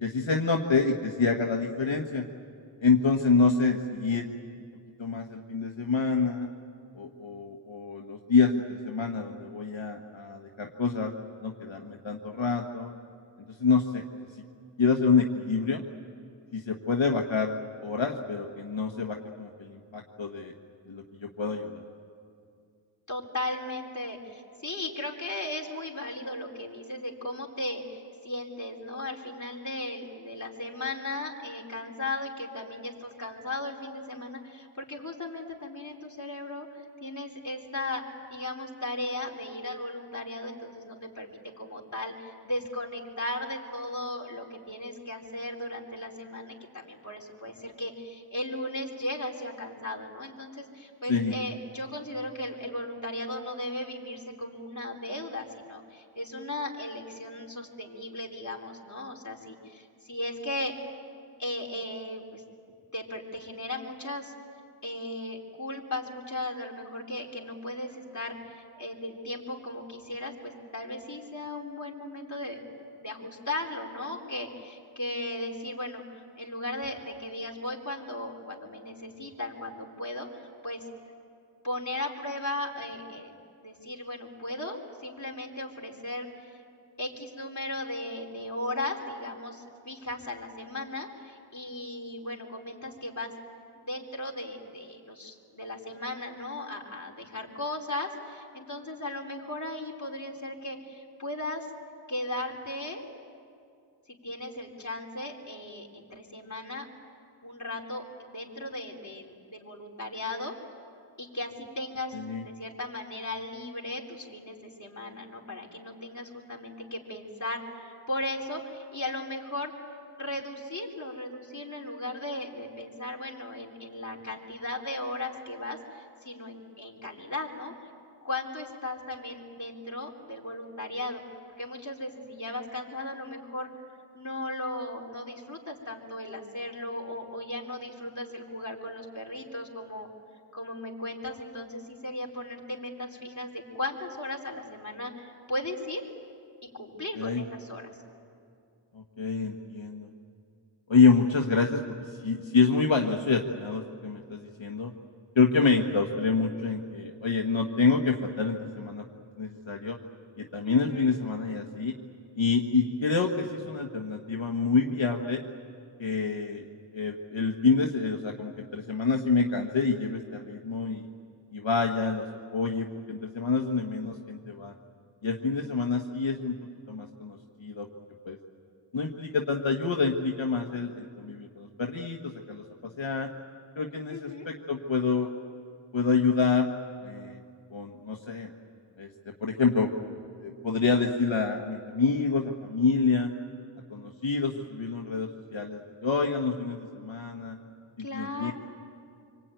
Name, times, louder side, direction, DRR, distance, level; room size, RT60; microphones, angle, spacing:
voice 1, 0.0-2.2 2.8-4.3 5.0-6.5 7.0-11.1 11.4-12.9 13.6-14.0 14.8-15.8 16.5-20.5 20.9-21.8 51.1-51.3 112.1-112.4 147.2-147.4 148.9-150.1 150.9-151.8 152.2-154.9 155.3-159.0 159.4-160.0 160.4-161.9 162.3-165.5 166.0-166.7 166.9-171.1 171.5-172.2 172.5-174.7 175.2-176.6 176.9-177.9 178.2-178.4 178.9-182.6 183.0-183.3 183.8-185.3 185.9-186.7 187.0-187.4 187.7-188.5 189.0-189.1 189.4-189.9 190.4-193.3 193.9-197.6 198.1-198.5, left 4 dB, 75° left, 1 dB, 1.4 m, -27 dB
voice 2, 23.1-36.7 37.0-38.0 38.3-60.7 61.4-62.4 62.9-64.3 64.8-72.7 73.0-76.0 76.4-80.9 81.6-83.3 83.6-86.5 87.0-93.3 93.8-101.7 102.1-103.1 104.1-106.9 107.4-110.5 111.2-112.2 112.4-119.7 120.2-127.7 128.2-131.2 131.6-133.7 134.1-140.1 140.5-146.1 146.8-148.0 160.7-161.2 184.1-184.5 198.0-198.5, left 1 dB, 40° left, -1 dB, 4.0 m, -36 dB
26.0 x 24.5 x 9.2 m, 2.4 s
wide cardioid pair, 55°, 46 cm